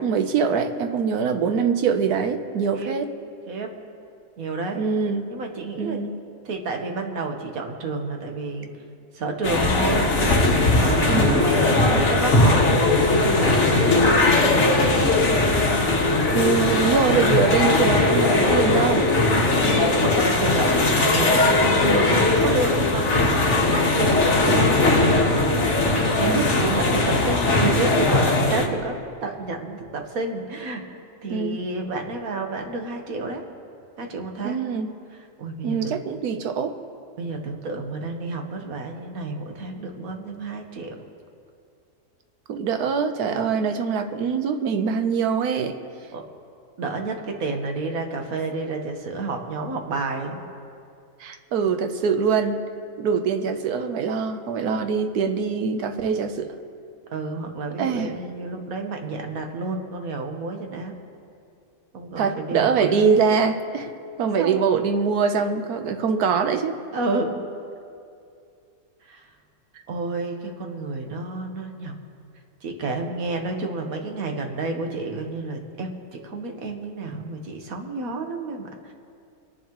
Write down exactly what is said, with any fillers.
mấy triệu đấy, em không nhớ là bốn năm triệu gì đấy, nhiều phết. Khiếp, nhiều đấy. Ừ. Nhưng mà chị nghĩ là Ừ. thì tại vì ban đầu chị chọn trường là tại vì sở trường thôi. Bây giờ nó bắt Ừ, đúng rồi, được ở bên trường không phải tiền đâu. các của các tập nhận thực tập sinh thì Ừ. bạn ấy vào bạn được hai triệu đấy, hai triệu một tháng. Ừ. Ôi bây Ừ, giờ chắc tưởng, cũng tùy chỗ. bây giờ tưởng tượng mà đang đi học vất vả như thế này mỗi tháng được bơm thêm hai triệu. Cũng đỡ, trời ơi, nói chung là cũng giúp mình bao nhiêu ấy. Ờ, đỡ nhất cái tiền là đi ra cà phê, đi ra trà sữa họp nhóm học bài. Ừ, thật sự luôn. Đủ tiền trà sữa không phải lo, không phải lo đi tiền đi cà phê trà sữa. Ừ, hoặc là ví Ê, dụ như lúc đấy mạnh dạn đặt luôn con ghẹo có muối trên app, không cần thật phải đi đỡ phải mua. đi ra, không phải đi Xong bộ đi mua xong không, không có nữa chứ. ừ, ôi cái con người nó nó nhọc. Chị kể em nghe, nói chung là mấy cái ngày gần đây của chị coi như là em chị không biết em thế nào mà chị sóng gió lắm em ạ.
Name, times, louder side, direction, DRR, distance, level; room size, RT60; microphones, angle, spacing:
voice 1, 0.0-3.1 4.8-5.3 5.8-6.1 11.1-11.5 16.3-19.1 24.5-24.9 26.2-26.5 31.3-31.6 34.4-34.9 35.6-36.7 42.5-45.8 51.2-52.6 53.0-56.5 57.8-58.2 62.2-63.9 64.2-66.8, right 6 dB, 85° right, 7 dB, 1.3 m, -23 dB
voice 2, 4.4-4.8 5.3-6.0 6.4-8.7 9.1-10.2 10.6-12.8 13.2-14.7 19.9-25.4 25.8-29.0 29.2-30.8 31.2-33.4 34.0-34.6 35.4-36.0 37.2-41.0 46.1-46.2 46.8-50.4 57.1-60.9 61.9-63.0 64.4-64.6 66.9-67.3 69.1-69.3 69.9-72.0 72.6-78.9, right 3 dB, 65° right, 4 dB, 1.6 m, -30 dB
sound 1, 9.4-28.7, left 2 dB, 50° left, 1.6 m, -19 dB
24.5 x 10.5 x 3.0 m, 2.4 s
omnidirectional pair, 1.6 m